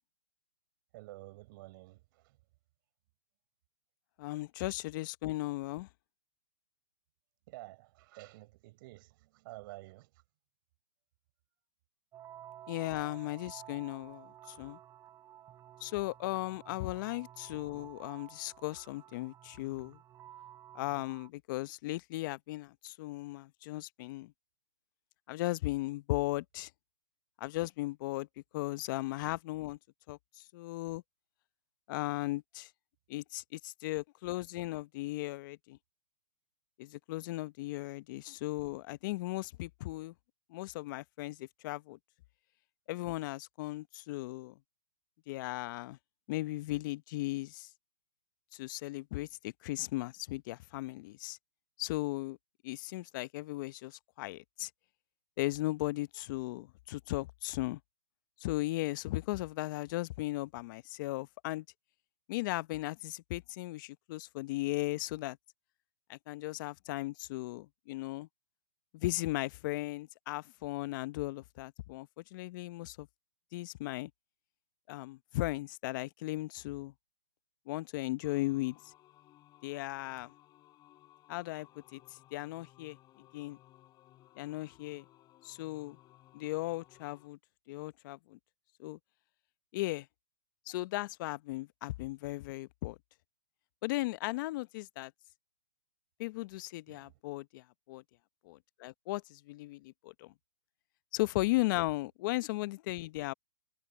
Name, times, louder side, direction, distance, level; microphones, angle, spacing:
voice 1, 0.9-2.4 7.5-10.1 96.9-97.1, right 20 dB, 40° right, 4.8 m, -51 dB
voice 2, 4.2-5.9 12.7-14.8 15.8-20.0 20.7-24.3 25.3-26.7 27.4-28.3 28.5-29.8 30.1-31.0 31.9-32.7 33.1-35.8 36.8-40.1 40.5-42.0 42.9-44.5 45.3-46.0 46.3-47.7 48.5-51.4 51.8-52.4 52.6-54.7 55.4-57.8 58.4-61.6 62.3-65.4 66.1-68.3 68.9-73.1 73.5-74.1 74.9-76.9 77.7-78.8 79.6-80.3 81.3-82.0 82.3-83.0 83.3-83.6 84.4-85.0 85.4-86.0 86.3-87.4 87.7-88.4 88.8-89.0 89.7-90.1 90.7-93.0 93.8-95.1 96.2-98.0 98.4-100.3 101.1-103.3, left 19 dB, 40° left, 0.8 m, -37 dB
sound 1, 12.1-21.3, right 11 dB, 20° right, 5.9 m, -53 dB
sound 2, 78.2-87.3, left 14 dB, 25° left, 3.9 m, -62 dB
hypercardioid pair, 135°, 16 cm